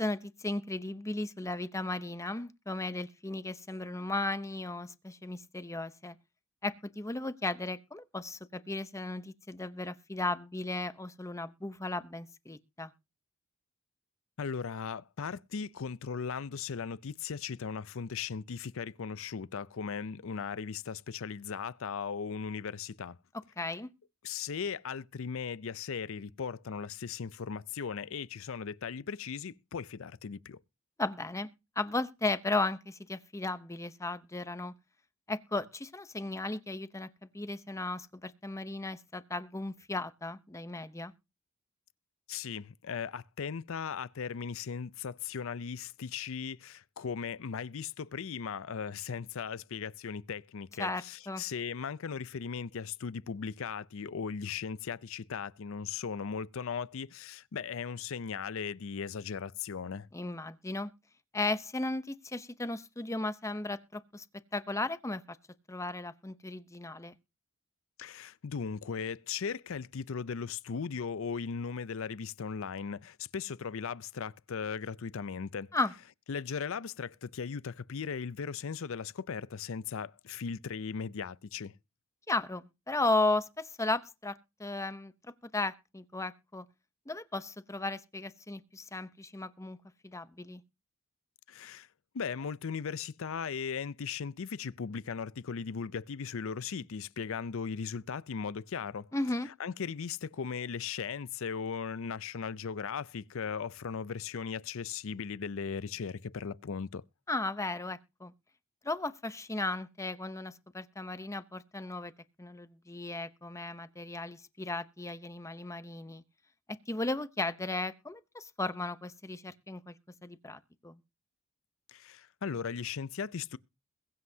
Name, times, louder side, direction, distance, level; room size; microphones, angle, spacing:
voice 1, 0.0-6.2 6.6-12.9 23.6-23.9 31.0-31.5 31.8-34.8 35.3-41.1 50.8-51.4 60.1-60.9 61.3-64.2 64.5-65.4 65.7-67.2 75.7-75.9 82.3-85.1 85.5-86.7 87.1-90.6 99.1-99.5 107.3-108.3 108.8-112.1 112.4-116.2 116.7-120.0 120.2-121.0, left 2 dB, 15° left, 0.7 m, -35 dB
voice 2, 14.4-23.2 24.2-30.6 42.3-60.1 68.0-75.7 76.3-81.7 91.5-91.9 92.1-99.1 99.6-107.0 121.9-123.6, left 6 dB, 65° left, 0.5 m, -37 dB
22.0 x 7.4 x 2.8 m
head